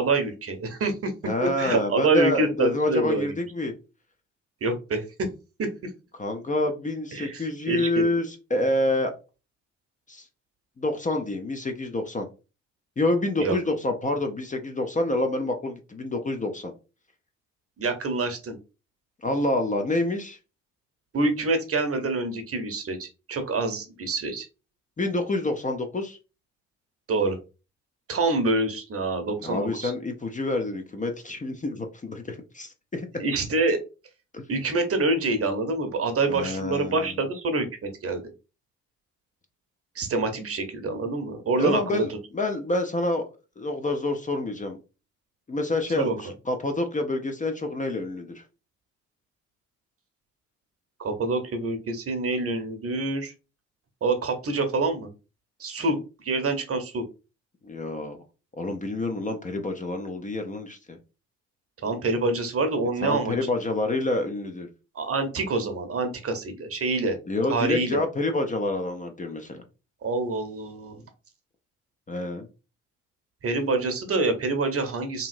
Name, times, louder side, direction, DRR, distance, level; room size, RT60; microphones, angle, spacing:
voice 1, 0.0-1.1 1.4-3.4 4.6-5.3 5.6-5.7 7.1-8.1 13.4-13.6 17.8-18.6 21.1-24.5 27.1-27.4 28.1-29.9 33.2-33.8 34.5-38.3 39.9-42.1 45.9-46.2 51.0-53.3 54.0-55.1 55.6-57.1 61.8-63.3 64.9-67.2 67.5-68.0 70.0-71.0 73.4-75.3, right 3 dB, 40° right, 6 dB, 0.8 m, -26 dB
voice 2, 1.2-3.7 6.2-9.1 10.1-10.3 10.8-12.3 13.0-16.7 19.2-20.4 25.0-26.2 29.4-33.1 34.3-34.4 36.3-37.1 41.6-43.3 43.6-44.8 45.5-48.4 57.6-58.2 58.6-61.0 63.0-64.7 67.3-69.6 72.1-72.5, left 2 dB, 20° left, 4 dB, 0.6 m, -27 dB
2.7 x 2.7 x 2.5 m, 0.31 s
hypercardioid pair, 40°, 36 cm